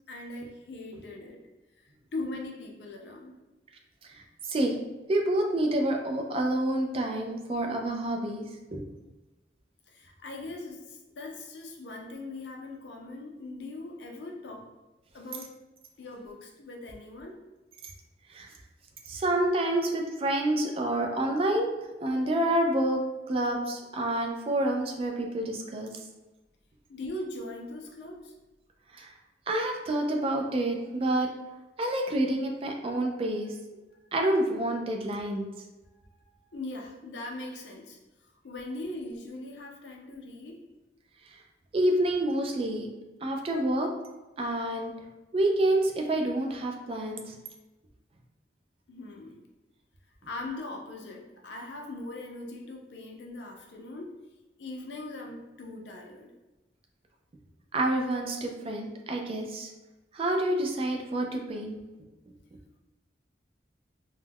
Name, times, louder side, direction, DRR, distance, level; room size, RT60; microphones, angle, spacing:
voice 1, 0.1-1.4 1.8-3.3 9.9-14.7 15.1-15.5 16.0-17.4 26.9-28.3 36.0-38.0 38.4-40.6 48.9-49.4 50.2-54.1 54.6-56.3, left 2 dB, 70° left, 1 dB, 0.5 m, -40 dB
voice 2, 4.0-4.8 5.1-8.8 18.3-18.5 19.1-21.7 22.0-23.0 23.3-25.9 28.9-29.1 29.5-31.3 31.8-33.5 34.1-35.4 41.3-41.4 41.7-42.9 43.2-43.9 44.4-44.9 45.3-47.3 57.7-59.7 60.1-61.8, right 1 dB, 30° right, 2 dB, 0.3 m, -28 dB
2.2 x 2.1 x 3.3 m, 1.1 s
head